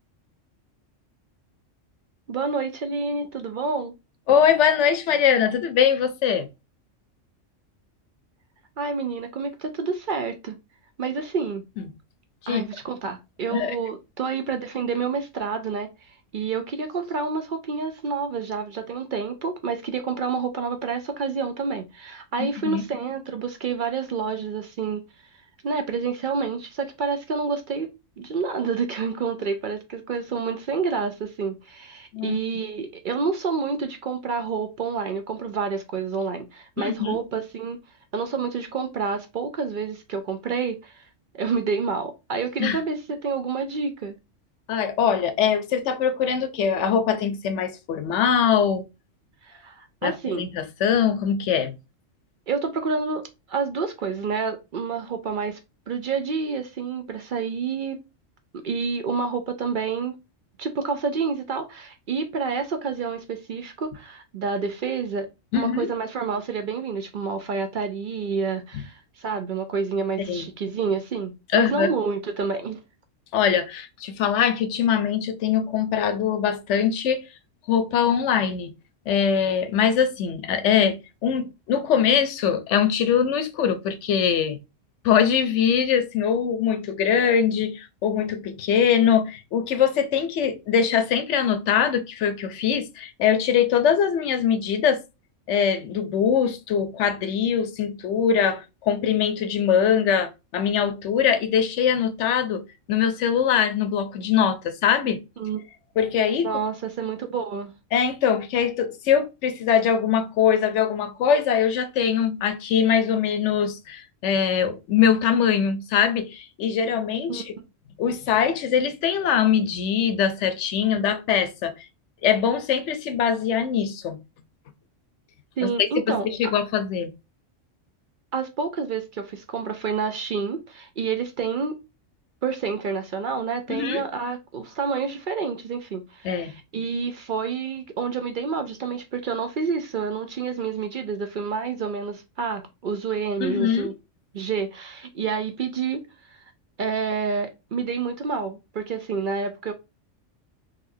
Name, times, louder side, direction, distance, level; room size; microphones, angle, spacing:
voice 1, 2.3-3.9 8.8-10.6 11.0-11.6 12.5-25.0 25.6-27.9 28.2-37.8 38.1-41.1 41.3-44.2 49.4-50.5 52.5-53.2 53.5-55.6 55.9-58.0 58.6-60.1 60.6-65.3 65.5-72.8 105.4-105.6 106.4-107.7 117.3-117.4 125.6-126.5 128.3-131.7 132.4-143.9 144.3-146.0 146.3-146.4 146.8-149.7, right 5 dB, 60° right, 0.5 m, -28 dB
voice 2, 4.3-6.5 12.4-12.6 13.5-13.7 22.6-22.8 32.1-32.4 36.8-37.2 42.6-42.8 44.7-48.9 50.0-51.8 65.5-65.9 68.7-68.8 70.3-70.5 71.5-71.9 73.3-77.3 77.7-78.7 79.1-84.6 85.0-95.0 95.5-105.2 106.0-106.5 107.9-117.5 118.0-121.8 122.2-124.2 125.6-127.1 133.7-134.0 136.2-136.5 143.4-143.9, left 8 dB, 70° left, 0.9 m, -22 dB
4.0 x 2.6 x 2.6 m
omnidirectional pair, 1.3 m